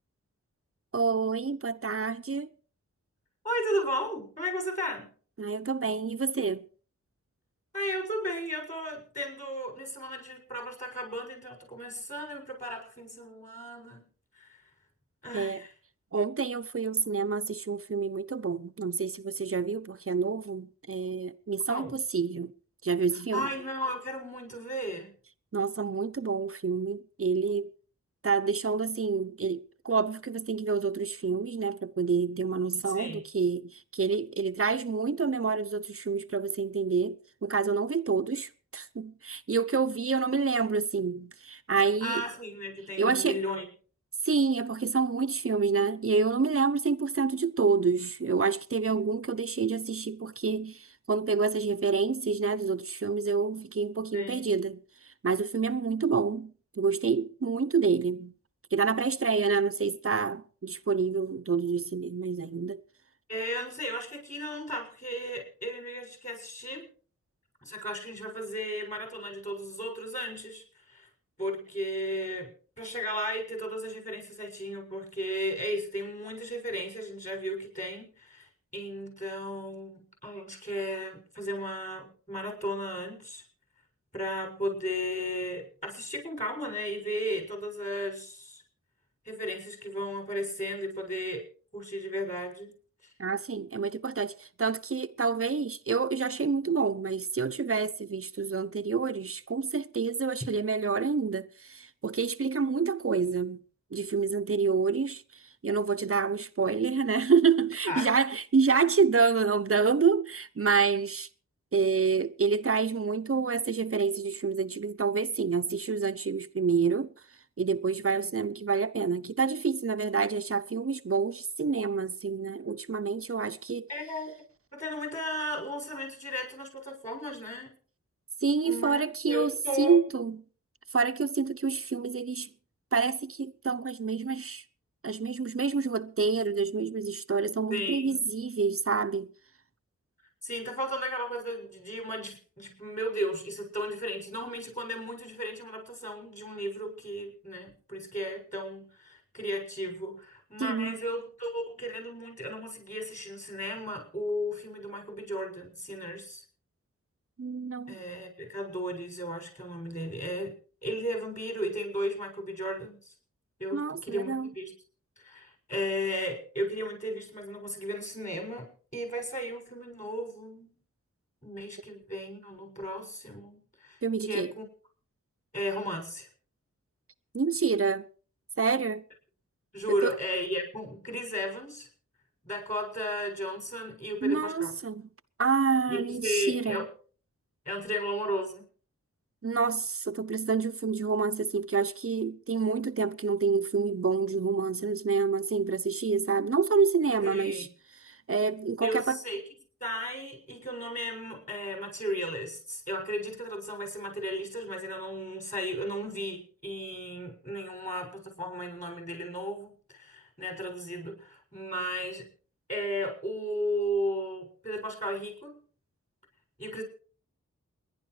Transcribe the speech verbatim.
Oi, boa tarde. Oi, tudo bom? Como é que você tá? Ah, eu tô bem. E você? Ah, eu tô bem. Eu tô tendo. Nesse momento de prova tá acabando, então eu tô começando a me preparar pro fim de semana. Ai, É, ontem eu fui ao cinema assistir um filme muito bom. Não sei se você já viu, porque é novo. É Missão qual? Impossível. Já viu esse filme? Ai, não, eu quero muito ver. Nossa, muito bom o filme. Ele tá deixando assim. Ele, óbvio que você tem que ver os outros filmes, né, pra poder ter uma noção do Sim. que, que ele, ele traz muito a memória dos outros filmes pra você entender. No caso, eu não vi todos. E o que eu vi, eu não me lembro, assim. Ah, Aí. sim, né? Que Eu tem achei. milhões. Sim, é porque são muitos filmes, né? E aí eu não me lembro cem por cento de todos. Eu acho que teve algum que eu deixei de assistir porque quando pegou essas referências, né, dos outros filmes, eu fiquei um pouquinho Sim. perdida. Mas o filme é muito bom. Eu gostei muito dele. Porque tá na pré-estreia, né? Não sei se tá disponível em todos os cinemas ainda. É, eu não sei, eu acho que aqui ainda não tá, porque eu e a amiga a gente quer assistir. Só que eu acho que a gente vai fazer maratona de todos os outros antes. Porque pra chegar lá e ter todas as referências certinho, porque é isso, tem muitas referências, a gente já viu que tem. Então, a gente quer fazer uma maratona antes pra poder assistir com calma, né, e ver todas as referências que vão aparecendo e poder curtir de verdade. Ah, sim, é muito importante. Tanto que talvez eu já achei muito bom, mas se eu tivesse visto os anteriores, com certeza eu acharia melhor ainda. Porque explica muita coisa de filmes anteriores. Eu não vou te dar um spoiler, né? Ah, Já, já te dando, não dando, mas é, ele traz muito essas referências dos filmes antigos, e talvez sim, assiste os antigos primeiro e depois vai ao cinema que vale a pena. Que tá difícil, na verdade, achar filmes bons de cinema, assim, né? Ultimamente eu acho que tá tendo muito lançamento direto nas plataformas, né? sim, e Mas fora que eu eu tô. sinto, fora que eu sinto que os filmes, eles parece que estão com as mesmas, as mesmos, os mesmos roteiros, as mesmas histórias, são muito Sim. previsíveis, sabe? Sim, tá faltando aquela coisa de, de uma. dif- Tipo, meu Deus, isso é tão diferente. Normalmente, quando é muito diferente, é uma adaptação de um livro que, né? Por isso que é tão criativo. Mas Sim. eu tô querendo muito. Eu não consegui assistir no cinema o filme do Michael B. Jordan, Sinners. Não. É, Pecadores, eu acho que é o nome dele. É, ele é vampiro e tem dois Michael B. Jordans. Eu Nossa, queria muito ter legal. visto. É, eu queria muito ter visto, mas eu não consegui ver no cinema. E vai sair um filme novo mês que vem ou no próximo, Filme de que é quê? com é, romance. Mentira. Sério? Eu Juro, tô. é, e é com Chris Evans, Dakota Johnson e o Pedro Pascal. Nossa. Ah, E você mentira. é, é um triângulo amoroso. Nossa, eu tô precisando de um filme de romance, assim, porque eu acho que tem muito tempo que não tem um filme bom de romance no cinema, assim, pra assistir, sabe? Não só no cinema, mas Sei. é, em Eu qualquer. pa- sei que sai e que o nome é, é Materialists. Eu acredito que a tradução vai ser Materialistas, mas ainda não saiu, eu não vi em nenhuma plataforma ainda o nome dele novo, né, traduzido. Mas é, o Pedro Pascal é rico e o Chris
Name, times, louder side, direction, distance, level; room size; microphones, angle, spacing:
voice 1, 0.9-2.5 5.4-6.6 15.3-15.6 16.1-22.5 22.8-23.5 25.5-27.7 28.2-42.2 43.0-43.4 44.2-54.8 55.2-58.3 58.7-62.8 93.2-103.6 103.9-105.2 105.6-111.3 111.7-117.1 117.6-123.9 128.4-129.5 129.8-130.4 130.9-132.5 132.9-134.6 135.0-139.3 150.6-151.0 157.4-158.0 163.7-164.5 174.0-174.5 177.3-178.1 178.6-179.0 180.0-180.1 184.2-185.1 185.4-186.8 189.4-197.7 198.1-199.2, right 5 dB, 50° right, 0.8 m, -28 dB
voice 2, 3.4-5.1 7.7-14.1 14.3-14.6 15.2-15.7 21.7-22.0 23.3-25.1 32.9-33.2 42.0-43.7 54.1-54.5 63.3-66.9 67.6-71.1 71.4-83.4 84.1-88.6 89.2-91.4 91.7-92.8 107.9-108.1 123.9-124.3 124.7-127.8 128.6-129.0 129.3-130.0 137.7-138.1 140.4-156.4 157.9-160.5 160.8-163.1 163.6-164.7 165.2-170.7 171.4-174.6 175.5-176.3 179.7-181.9 182.4-184.8 185.9-186.9 187.6-188.6 197.2-197.7 198.8-199.4 199.8-212.3 212.7-215.6 216.6-216.8, equal, 25° left, 6.8 m, -35 dB
28.0 x 11.0 x 3.3 m
wide cardioid pair, 50°, 30 cm